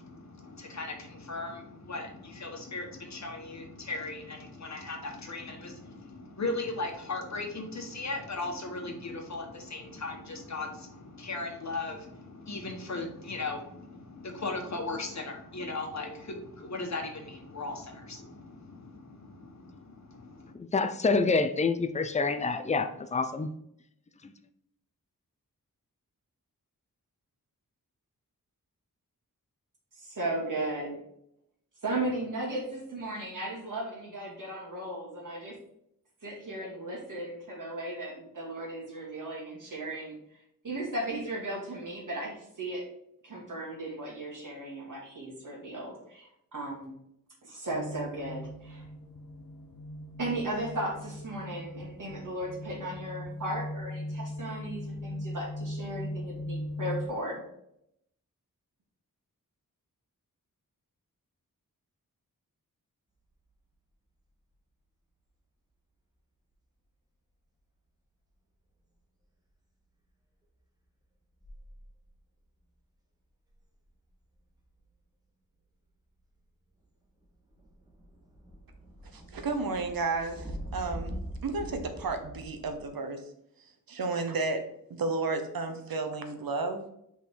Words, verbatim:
to kind of confirm what you feel the Spirit's been showing you, Terry, and when I had that dream. And it was really like heartbreaking to see it, but also really beautiful at the same time, just God's care and love, even for, you know, the quote unquote worst sinner, you know, like who, what does that even mean? We're all sinners. That's so good. Thank you for sharing that. Yeah, that's awesome. So good. So many nuggets this morning. I just love when you guys get on rolls and I just sit here and listen to the way that the Lord is revealing and sharing, even stuff He's revealed to me, but I see it confirmed in what you're sharing and what He's revealed. Um, so, so good. Any other thoughts this morning? Anything that the Lord's putting on your heart, or any testimonies or things you'd like to share? Anything you'd need prayer for? Good morning, guys. Um, I'm going to take the part B of the verse, showing that the Lord's unfailing love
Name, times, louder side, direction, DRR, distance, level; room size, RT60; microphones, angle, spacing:
voice 1, 0.0-20.6, left 3 dB, 55° left, 3 dB, 1.3 m, -38 dB
voice 2, 20.5-23.5 24.2-24.3, left 4 dB, 20° left, 10 dB, 0.5 m, -27 dB
voice 3, 29.9-31.0 31.8-35.6 36.2-40.1 40.6-42.9 43.2-46.9 47.4-48.8 50.2-57.4, right 1 dB, 65° right, -4 dB, 2.5 m, -36 dB
sound 1, 47.7-57.1, left 1 dB, 85° left, 1.1 m, -39 dB
sound 2, 71.4-72.2 73.5-73.6 74.1-74.8 76.2-76.5 76.8-76.9 77.2-82.9, right 1 dB, 10° right, 1.3 m, -43 dB
voice 4, 79.1-81.1 81.4-83.2 83.9-84.6 84.9-86.8, right 3 dB, 90° right, 7 dB, 1.0 m, -32 dB
5.7 x 3.9 x 4.7 m, 0.75 s
wide cardioid pair, 105°, 34 cm